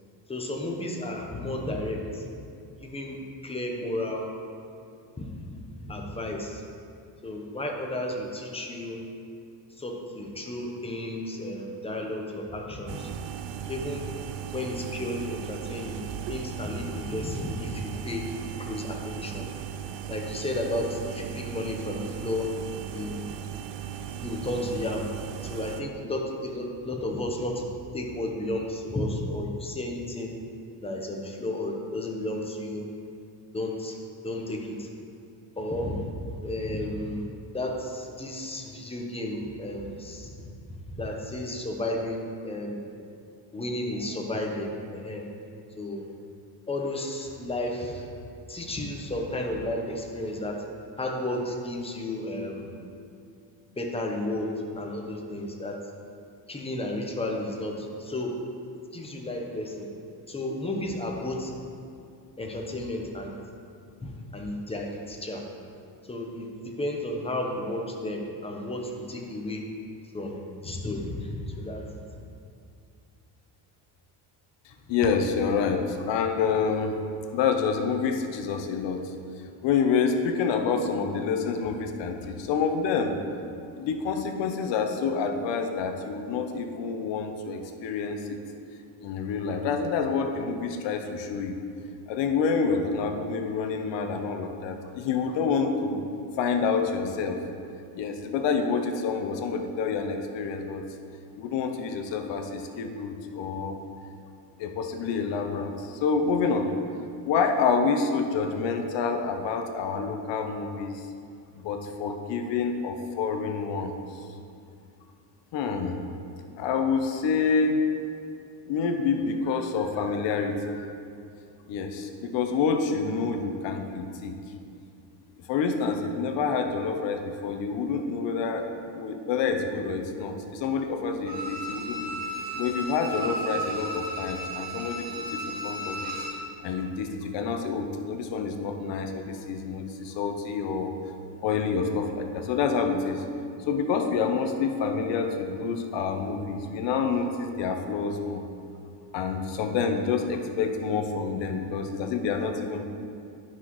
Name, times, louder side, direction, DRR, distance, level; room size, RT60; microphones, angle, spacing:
voice 1, 0.3-2.3 2.8-4.3 5.2-6.6 7.2-9.0 9.8-13.1 13.7-14.1 14.5-18.3 18.6-19.5 20.1-22.5 22.9-23.3 24.2-25.1 25.4-27.7 27.9-30.3 30.8-32.9 33.5-34.0 34.2-34.9 35.6-36.0 36.4-37.3 37.5-40.3 40.9-42.8 43.5-45.2 45.8-46.1 46.7-48.1 48.5-50.6 51.0-52.7 53.7-55.8 56.5-58.4 58.9-59.9 60.3-61.5 62.4-63.3 64.0-65.4 66.1-66.5 66.8-69.7 70.1-72.0, left 1 dB, 15° left, 1 dB, 0.9 m, -33 dB
Fridge Tone, 12.9-25.8, right 9 dB, 75° right, 0.6 m, -37 dB
voice 2, 74.6-77.0 77.3-79.0 79.6-83.2 83.7-88.4 89.0-91.6 92.1-96.0 96.4-97.4 97.9-100.8 101.4-103.8 104.6-106.7 107.2-111.0 111.5-114.0 115.5-116.0 116.6-117.9 118.7-120.9 121.7-124.3 125.5-128.7 128.9-132.1 132.6-136.1 136.6-140.9 141.4-143.2 143.7-148.4 149.1-152.8, left 5 dB, 70° left, 5 dB, 0.9 m, -28 dB
Bowed string instrument, 131.3-136.5 136.8-136.9, right 1 dB, 20° right, 1.5 m, -34 dB
10.5 x 5.9 x 3.1 m, 2.5 s
cardioid pair, 120°, 45 cm